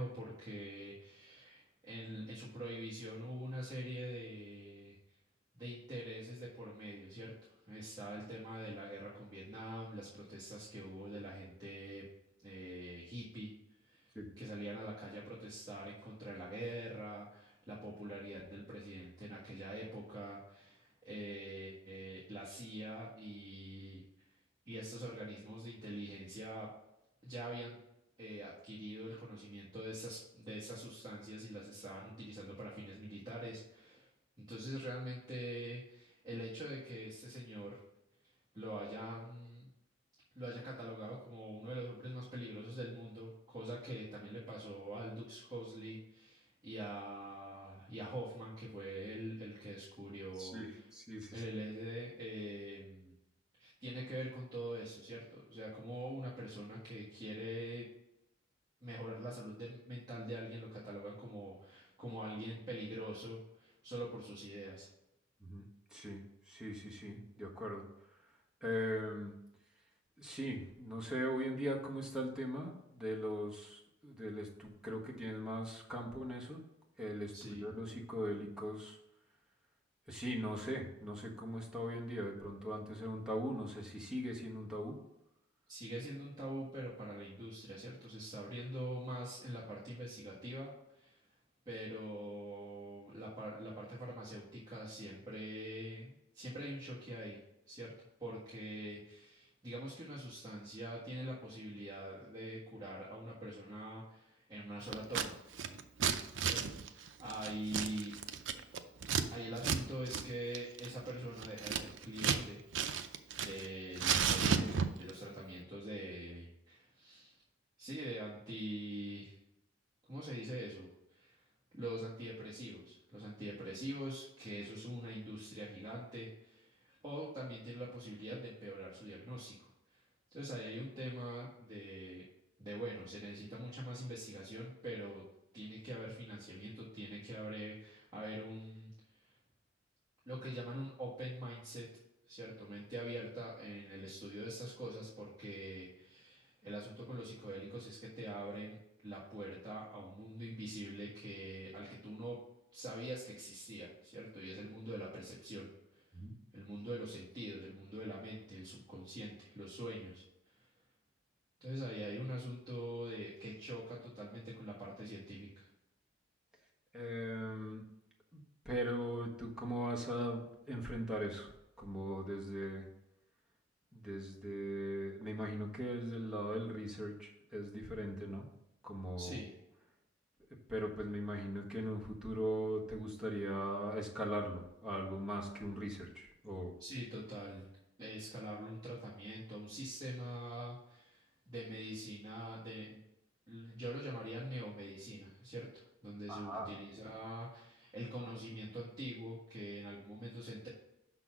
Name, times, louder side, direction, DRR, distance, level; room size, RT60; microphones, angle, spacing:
voice 1, 0.0-5.0 5.5-12.0 12.4-13.5 13.9-24.0 24.6-26.7 27.2-27.8 28.2-34.1 34.4-37.8 38.5-39.7 40.3-50.8 51.3-53.1 53.6-57.9 58.8-64.9 77.3-77.6 85.7-91.2 91.6-105.4 106.4-108.2 109.3-112.6 113.3-117.4 117.8-119.4 120.1-121.4 121.7-130.0 130.3-132.2 132.6-135.2 135.5-139.4 140.2-141.9 142.3-148.8 149.0-152.4 152.7-156.0 156.5-160.7 161.6-165.7 179.2-179.5 186.8-187.6 188.0-193.0 193.5-200.7, right 1 dB, 25° right, -9 dB, 1.6 m, -45 dB
voice 2, 50.4-51.4 65.4-65.6 65.9-67.8 68.6-69.3 70.2-76.6 77.0-79.0 80.1-85.0 156.1-156.3 166.9-167.8 168.3-171.5 171.8-172.8 173.9-178.5 178.8-179.4 180.7-186.7 196.3-196.7, equal, 5° right, -3 dB, 1.3 m, -40 dB
Scissors, 104.9-105.3 105.5-109.3 109.6-109.8 110.1-110.2 110.6-112.4 112.7-113.7 114.0-115.1, right 6 dB, 75° right, 0.5 m, -34 dB
5.9 x 4.2 x 6.0 m, 0.84 s
head